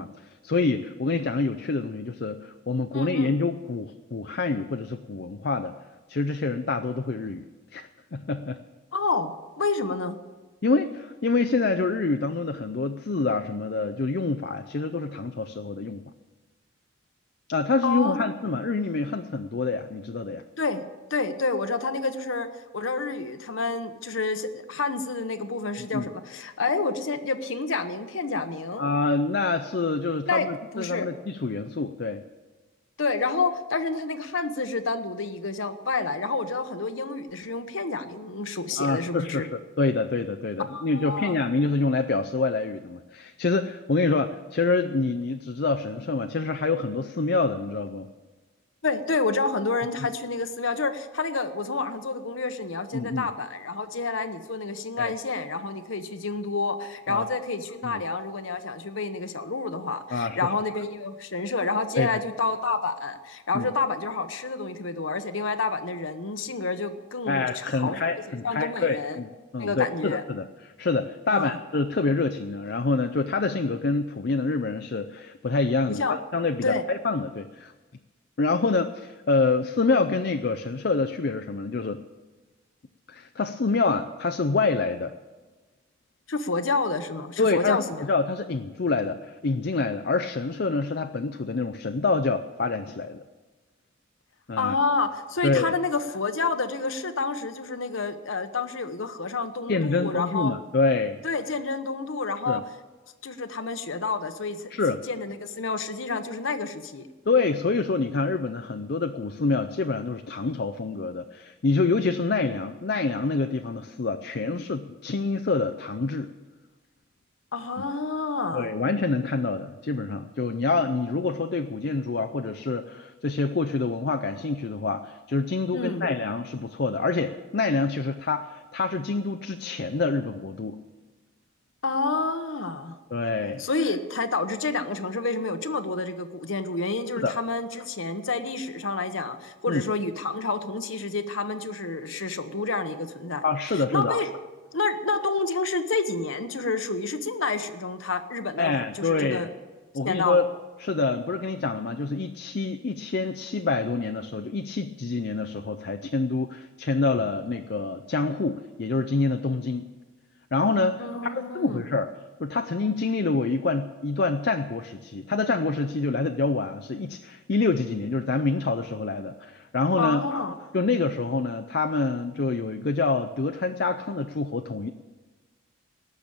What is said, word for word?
所以我跟你讲个有趣的东西，就是我们国内研究古古汉语或者是古文化的，其实这些人大多都会日语。哦，为什么呢？因为因为现在就是日语当中的很多字啊什么的，就用法其实都是唐朝时候的用法啊，它是用汉字哦，嘛，日语里面汉字很多的呀，你知道的呀。对对对，我知道他那个就是我知道日语，他们就是汉字的那个部分是叫什么？哎，我之前叫平假名、片假名，啊、那是就是他们那不这是他们的是。基础元素，对。对，然后但是它那个汉字是单独的一个像外来，然后我知道很多英语的是用片假名手写啊，的，是不是？是是是，对的对的对的，那个就片假名就是用来表示外来语的嘛。其实我跟你说，其实你你只知道神社嘛，其实还有很多寺庙的，你知道不？对对，我知道很多人他去那个寺庙，就是他那个我从网上做的攻略是，你要先在大嗯嗯，阪，然后接下来你坐那个新干哎线，然后你可以去京都，然后啊，再可以去纳嗯凉，如果你要想去喂那个小鹿的话，啊，是然后那边也有神社，然后接对的，下来就到大阪，然后这大嗯，阪就是好吃的东西特别多，而且另外大阪的人性格就更哎，很豪爽一些，开很开，像东北对，人那个嗯嗯对，是的是感觉，的是的，大嗯，阪是特别热情的，然后呢，就他的性格跟普遍的日本人是不太一样的，他不像，相对比较开对，放的，对。然后呢，呃，寺庙跟那个神社的区别是什么呢？就是它寺庙啊，它是外来的，是佛教的是吗？是对，佛它是教寺庙。佛教，它是引出来的，引进来的，而神社呢是它本土的那种神道教发展起来的，嗯，啊，所以他的对，那个佛教的这个是当时就是那个呃，当时有一个和尚东鉴真渡，然后宗助嘛，对，对鉴真东渡，然后是就是他们学到的，所以才是，建的那个寺庙，实际上就是那个时期。对，所以说你看日本的很多的古寺庙基本上都是唐朝风格的，你就尤其是奈良，奈良那个地方的寺啊，全是清一色的唐制，对，啊，完全能看到的，基本上就你要你如果说对古建筑啊，或者是这些过去的文化感兴趣的话，就是京都跟奈嗯，良是不错的，而且奈良其实它它是京都之前的日本国都，啊，对，所以才导致这两个城市为什么有这么多的这个古建筑，原因就是他是的，们之前在历史上来讲，或者说嗯，与唐朝同期时期，他们就是是首都这样的一个存在。啊，是的，是的，那为那那东京是这几年就是属于是近代史中，它日本的哎，就是这个对，我跟你迁到的。说，是的，不是跟你讲了吗？就是一七一千七百多年的时候，就一七几几年的时候才迁都迁到了那个江户，也就是今天的东京。然后呢，它是这么回事嗯，儿，就是他曾经经历了过一段一段战国时期，他的战国时期就来的比较晚，是一七一六几几年，就是咱明朝的时候来的。然后呢，哦，就那个时候呢，他们就有一个叫德川家康的诸侯统一。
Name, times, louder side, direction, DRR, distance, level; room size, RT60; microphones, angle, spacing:
voice 1, 0.0-5.7 6.1-7.4 7.7-8.6 10.6-16.0 17.5-20.4 25.8-26.1 28.8-32.2 38.8-48.1 52.9-53.3 55.0-55.1 57.1-57.2 57.8-58.0 60.1-60.5 62.0-62.2 63.5-63.7 67.3-77.7 78.4-82.0 83.1-85.1 87.4-93.2 94.5-94.7 95.4-95.7 99.7-101.2 102.5-102.6 104.7-105.0 107.3-116.3 118.5-130.8 133.1-133.6 137.2-137.3 139.7-139.8 143.4-144.1 148.6-149.5 149.9-150.5 150.8-159.9 160.5-162.1 162.4-170.2 170.7-174.9, left 3 dB, 55° left, 8 dB, 0.5 m, -26 dB
voice 2, 2.9-3.3 8.9-10.2 17.8-18.2 20.6-20.8 21.1-22.5 22.7-28.8 30.3-30.5 30.7-31.1 33.0-39.4 40.7-41.4 48.8-68.0 68.3-69.2 69.6-70.2 71.3-71.6 76.0-76.2 76.6-76.8 86.3-88.0 94.6-100.5 101.2-102.6 103.2-104.7 105.1-107.1 117.5-118.7 125.7-126.1 131.8-133.0 133.6-143.4 143.9-144.3 144.7-149.5 150.0-150.4 161.0-161.8 170.0-170.5, left 4 dB, 85° left, 10 dB, 1.0 m, -29 dB
18.0 x 7.0 x 8.6 m, 1.3 s
head